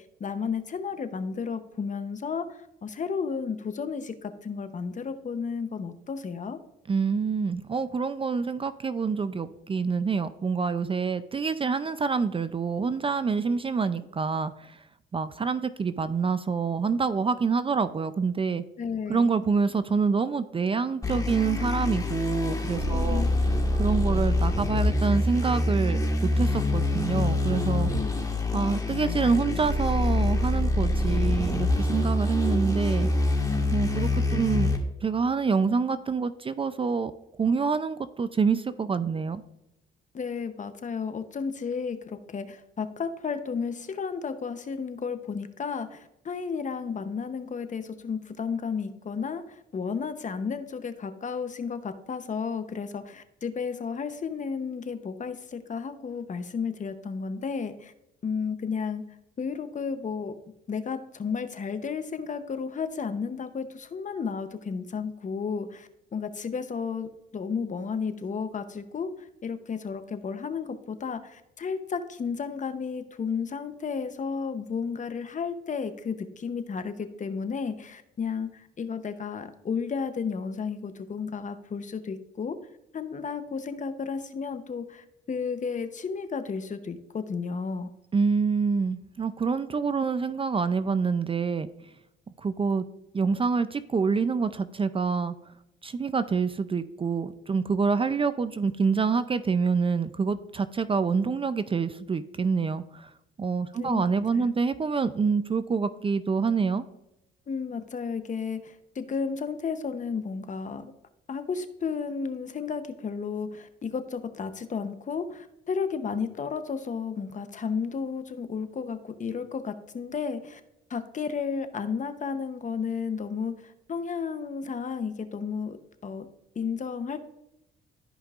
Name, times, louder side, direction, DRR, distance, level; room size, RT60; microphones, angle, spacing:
voice 1, 0.0-6.6 18.8-19.3 22.9-23.4 27.9-28.3 40.1-57.9 58.2-59.0 59.4-60.3 60.7-82.6 82.9-87.9 103.8-104.0 104.3-104.5 107.5-110.9 111.3-120.6 120.9-125.8 126.0-126.3 126.5-127.2, left 5 dB, 40° left, 10 dB, 0.8 m, -33 dB
voice 2, 6.9-14.8 15.1-18.6 19.1-23.3 23.8-26.0 26.4-27.9 28.5-33.1 33.7-34.7 35.0-37.1 37.4-39.4 88.1-91.7 92.4-92.8 93.1-95.3 95.8-103.1 103.4-106.8, right 5 dB, 25° right, 12 dB, 0.4 m, -26 dB
sound 1, 21.0-34.8, left 2 dB, 15° left, 1.6 m, -25 dB
13.0 x 5.3 x 2.4 m, 0.85 s
cardioid pair, 90°, 20 cm